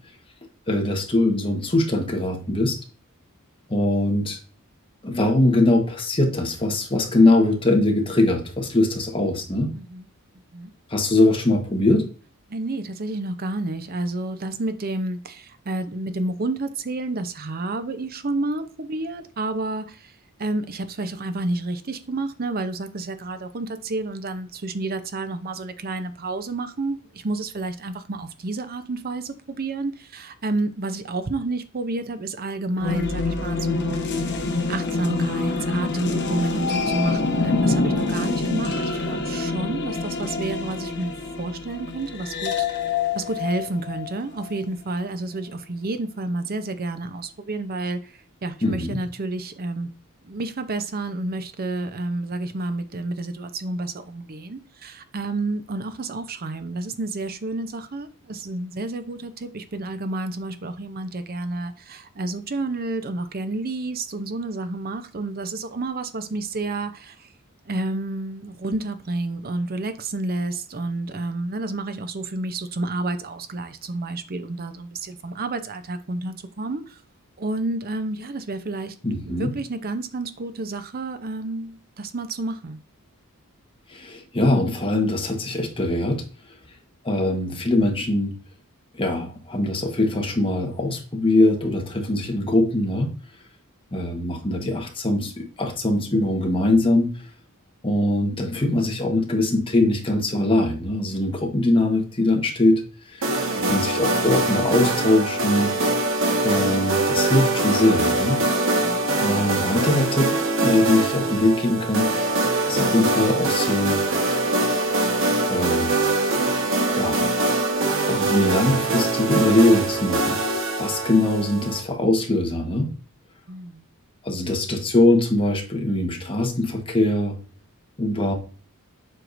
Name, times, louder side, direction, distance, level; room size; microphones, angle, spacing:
voice 1, 0.7-2.8 3.7-4.4 5.0-9.7 10.9-12.1 48.6-49.0 79.0-79.5 83.9-86.2 87.0-88.3 88.9-93.1 93.9-97.1 97.8-102.8 103.1-103.4 103.6-105.7 106.4-108.4 109.2-110.3 110.6-112.1 112.7-114.0 115.5-116.0 117.0-117.2 118.1-122.9 124.2-127.3 128.0-128.3, left 2 dB, 25° left, 1.2 m, -22 dB
voice 2, 9.7-10.0 10.5-10.7 12.5-20.1 20.4-34.0 34.7-42.8 43.1-48.1 48.4-49.9 50.2-67.3 67.7-77.0 77.4-78.9 79.3-82.8 103.4-103.8 108.6-109.7 123.5-123.8, right 2 dB, 45° right, 0.6 m, -30 dB
sound 1, 32.8-44.6, left 3 dB, 50° left, 1.1 m, -26 dB
sound 2, 103.2-121.8, right 2 dB, 60° right, 1.2 m, -23 dB
7.7 x 4.7 x 2.5 m
head